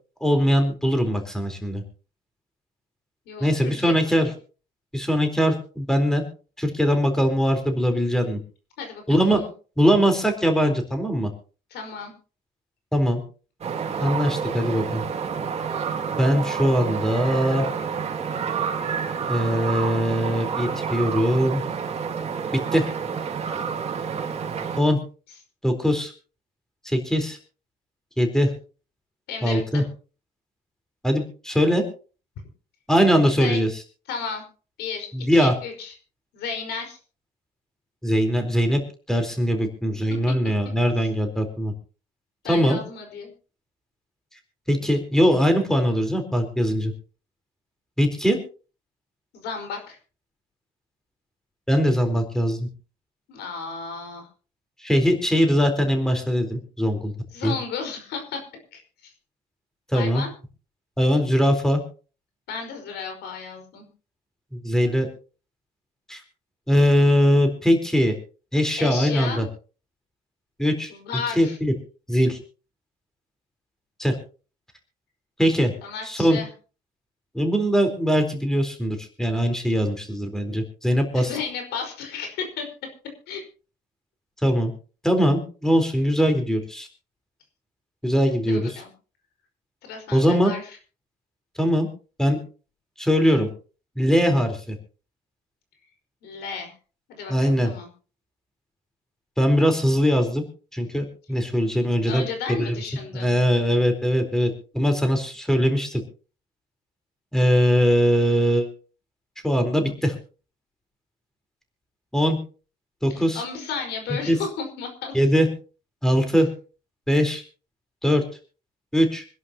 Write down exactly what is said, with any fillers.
Olmayan bulurum bak sana şimdi. Yo, Neyse bir Türkiye'de sonraki harf, sıfır. bir sonraki harf benden. Türkiye'den bakalım o harfi bulabilecek mi? Hadi bakalım. Bulama, bulamazsak yabancı, tamam mı? Tamam. Tamam. Anlaştık, hadi bakalım. Ben şu anda eee, bitiriyorum. Bitti. on, dokuz, sekiz, yedi, Benim de bitti. altı. Hadi söyle. Aynı anda Zey- söyleyeceğiz. Tamam. Bir, iki, Ziya. üç. Zeynel. Zeynep, Zeynep dersin diye bekliyorum. Zeynel ne ya? Nereden geldi aklıma? Ben Tamam. yazma diye. Peki. Yo, aynı puan alırız ha farklı yazınca. Bitki. Zambak. Ben de zambak yazdım. Aa, Şehir, şehir zaten en başta dedim. Zonguldak diye. Zonguldak. Tamam. Hayvan. Hayvan zürafa. Ben de zürafa yazdım. Zeyle. Ee, peki. Eşya aynı Eşya. anda. üç, iki, Zarf. bir. Zil. Tüh. Peki. Son. Sanatçı. E, Bunu da belki biliyorsundur. Yani aynı şeyi yazmışızdır bence. Zeynep Bastık. Zeynep Bastık. Tamam. Tamam. Olsun. Güzel gidiyoruz. Güzel Hadi gidiyoruz. bakalım. Sıra O sende, zaman harf. tamam. Ben söylüyorum. L harfi. L. Hadi bakalım. Aynen. Tamam. Ben biraz hızlı yazdım. Çünkü ne söyleyeceğimi önceden Önceden mi belirlemiştim. düşündün? Ee, evet, evet, evet. Ama sana söylemiştim. Ee, şu anda bitti. on, dokuz, Ama bir saniye, böyle sekiz, olmaz. yedi, altı, beş, dört, üç,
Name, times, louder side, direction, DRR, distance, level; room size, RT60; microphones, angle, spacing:
voice 1, 0.2-1.8 3.4-4.3 4.9-6.2 6.6-8.4 9.1-9.4 9.8-11.3 12.9-13.2 14.0-15.0 16.2-17.7 19.3-21.6 22.5-22.9 24.8-25.0 25.6-26.1 26.8-27.4 28.2-28.5 29.4-29.8 31.0-31.8 32.9-33.7 35.1-35.5 38.0-38.8 39.1-41.7 42.5-42.8 44.7-46.9 48.0-48.4 51.7-52.7 54.8-57.1 57.4-57.5 59.9-60.2 61.0-61.8 64.5-65.1 66.1-66.2 66.7-68.1 68.5-69.4 70.6-70.9 71.4-71.7 72.1-72.4 74.0-74.1 75.4-75.7 76.0-76.4 77.3-81.3 84.4-84.7 85.0-86.9 88.0-88.8 90.1-90.5 91.6-91.9 92.2-92.4 93.0-93.5 94.0-94.8 97.3-97.7 99.4-100.4 100.7-102.8 103.1-106.0 107.3-108.7 109.4-110.1 112.1-112.4 113.0-113.4 114.3-114.4 115.1-115.5 116.0-116.5 117.1-117.4 118.0-118.2 118.9-119.2, equal, 5° left, 5 dB, 4.1 m, -21 dB
voice 2, 3.2-4.1 8.8-9.5 11.7-12.1 29.3-29.8 33.3-33.6 34.1-34.4 34.8-35.9 36.3-37.0 42.4-43.3 49.3-50.0 53.3-54.3 57.3-58.4 58.7-59.1 59.9-60.3 62.5-63.9 68.8-69.4 70.9-71.6 75.8-76.5 81.1-82.6 83.3-83.4 88.3-88.9 89.8-90.8 96.2-96.7 97.1-97.9 102.0-103.3 113.1-115.1, left 5 dB, 80° left, 4 dB, 5.1 m, -33 dB
sound 1, 13.6-24.8, right 6 dB, 40° right, 2.4 m, -29 dB
26.0 x 11.5 x 2.9 m, 0.37 s
cardioid pair, 110°, 17 cm